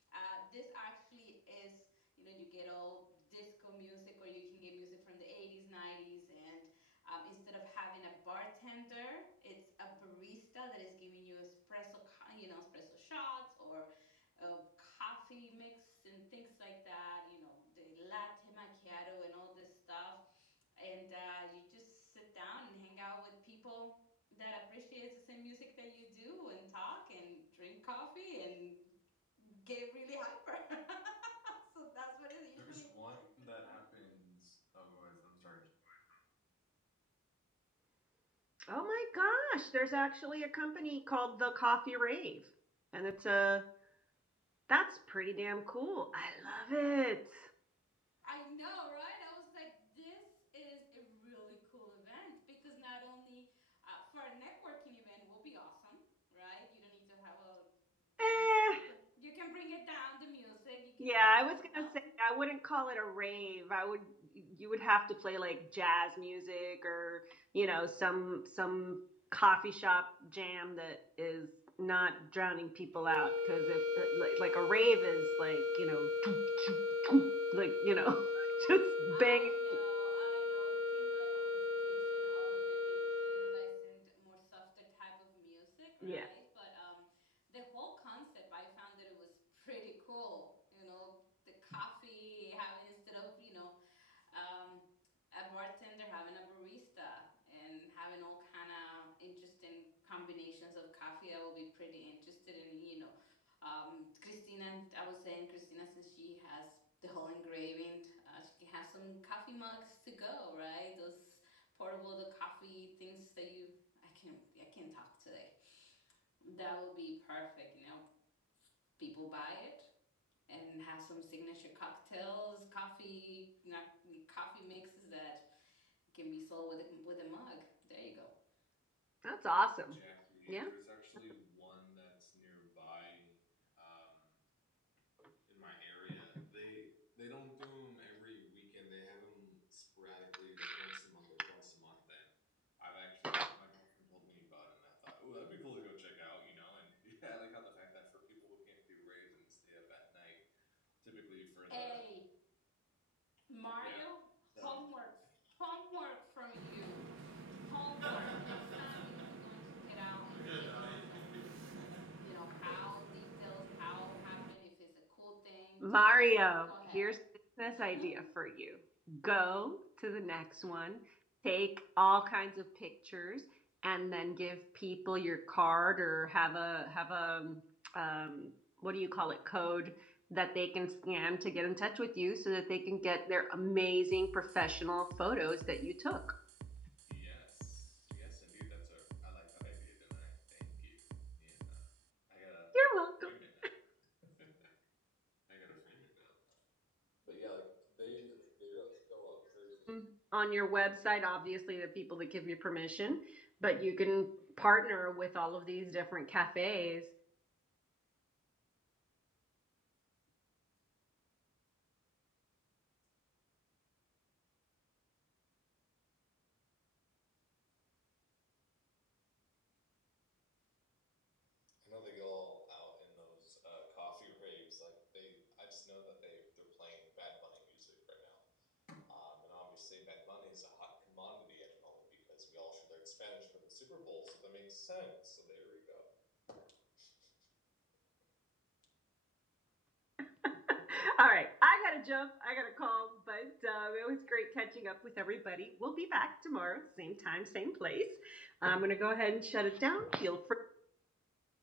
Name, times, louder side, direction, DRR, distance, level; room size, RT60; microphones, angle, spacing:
voice 1, 0.0-1.8 2.2-24.0 24.3-28.9 29.4-32.9 35.9-36.2 48.2-50.2 50.5-56.0 56.3-57.8 58.2-58.5 58.9-62.1 79.1-91.2 91.5-94.8 95.3-113.7 114.0-118.0 119.0-119.9 120.5-128.3 151.7-152.2 153.5-154.2 154.6-155.1 155.6-157.0 157.3-161.3 161.9-166.0 166.7-167.0 167.7-168.3, left 1 dB, 60° left, -2 dB, 2.9 m, -51 dB
voice 2, 32.7-35.7 129.9-133.4 133.8-134.3 135.5-136.9 137.2-142.3 142.8-150.4 151.0-152.0 153.8-154.0 154.5-154.8 156.8-156.9 170.6-170.8 187.1-191.0 191.4-191.8 192.3-192.7 193.2-193.7 194.2-194.7 195.5-196.6 197.2-200.0 221.8-228.4 228.9-236.0 236.5-236.6 237.0-237.3, left 2 dB, 40° left, -2 dB, 2.9 m, -55 dB
voice 3, 38.7-42.4 42.9-43.6 44.7-47.5 58.2-58.9 61.0-61.9 62.2-64.0 64.3-67.2 67.5-69.0 69.3-71.5 71.8-79.4 86.0-86.3 129.2-130.0 130.5-130.7 140.6-141.0 143.2-143.5 165.8-166.7 166.9-167.2 167.6-168.8 169.1-171.0 171.4-171.7 172.0-173.4 173.8-177.6 177.9-178.5 178.8-179.9 180.3-186.2 192.7-193.3 199.9-204.3 204.6-207.0 240.2-250.5, right 1 dB, 5° right, 8 dB, 0.5 m, -35 dB
sound 1, 73.0-83.9, left 4 dB, 90° right, 0.8 m, -36 dB
sound 2, 156.5-164.6, right 3 dB, 55° right, 1.0 m, -48 dB
sound 3, 184.1-191.9, right 7 dB, 75° right, 0.4 m, -51 dB
13.0 x 4.7 x 3.8 m, 0.62 s
head